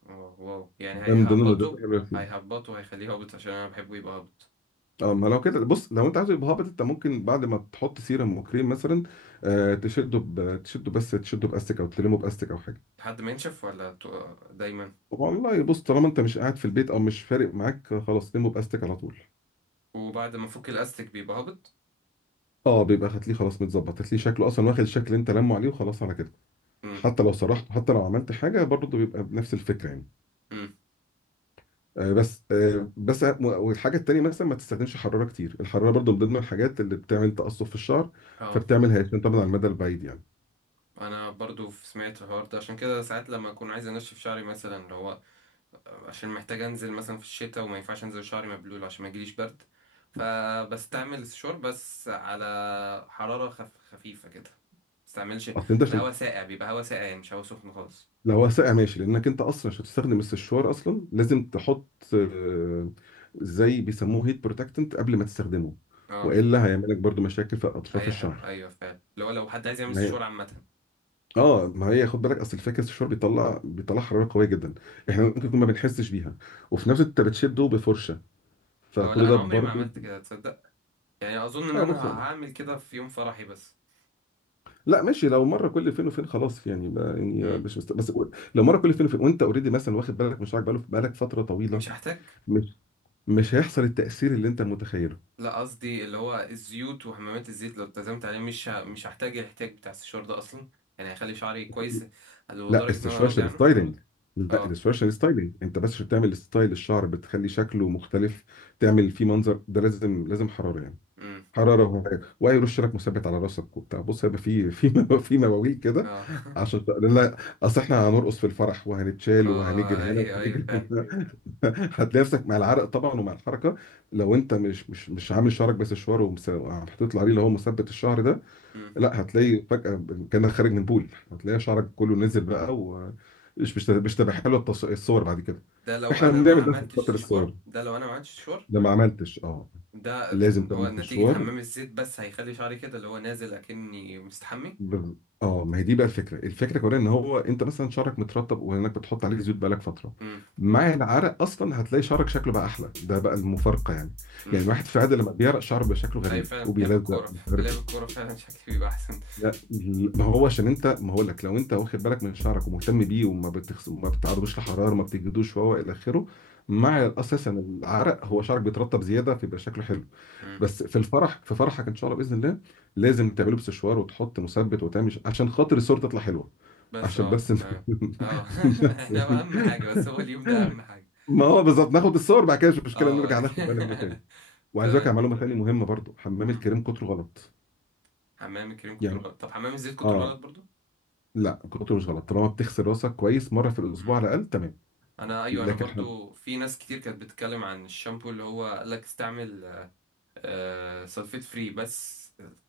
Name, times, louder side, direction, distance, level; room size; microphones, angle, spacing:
voice 1, 0.0-1.7 2.1-4.3 13.0-14.9 19.9-21.5 26.8-27.0 30.5-30.7 38.4-38.6 41.0-45.2 45.9-49.5 50.1-54.5 55.1-58.0 66.1-66.3 67.9-70.4 76.8-76.9 79.0-80.5 81.2-83.7 87.4-87.6 91.7-92.2 95.4-100.6 101.0-103.6 104.5-104.7 111.2-111.4 116.0-116.6 119.4-120.8 128.7-128.9 135.9-136.8 137.3-138.6 139.9-144.7 150.2-150.4 154.5-154.6 156.3-157.3 157.6-159.5 166.9-167.1 170.4-170.6 176.9-177.3 177.6-177.8 178.2-181.3 183.0-184.5 184.8-185.1 186.4-186.6 188.4-190.5 194.0-194.1 195.2-199.9 200.4-202.5, right 1 dB, 75° right, 0.8 m, -34 dB
voice 2, 1.1-2.2 5.0-12.6 15.2-19.1 22.7-26.1 27.0-30.0 32.0-38.1 38.5-40.2 55.7-56.0 58.2-61.8 62.1-62.9 63.2-65.7 66.2-67.8 68.1-68.4 69.9-70.1 71.3-78.2 78.9-79.9 81.7-82.2 84.9-91.8 92.5-92.6 93.3-95.1 101.9-102.0 102.7-103.9 104.4-110.9 111.5-113.6 113.9-121.2 121.6-128.4 129.0-133.1 133.6-135.6 136.1-136.7 137.1-137.5 138.7-139.6 140.3-141.5 144.8-145.1 145.4-149.9 150.6-157.2 157.5-157.6 159.4-166.2 166.7-172.6 173.0-176.4 177.0-180.1 180.5-180.7 181.3-184.1 184.7-187.2 189.0-189.2 190.0-190.3 191.3-191.5 191.8-194.7 195.5-196.1, left 3 dB, 45° left, 0.3 m, -24 dB
sound 1, 152.1-165.3, equal, 35° right, 0.9 m, -31 dB
2.8 x 2.1 x 3.1 m
head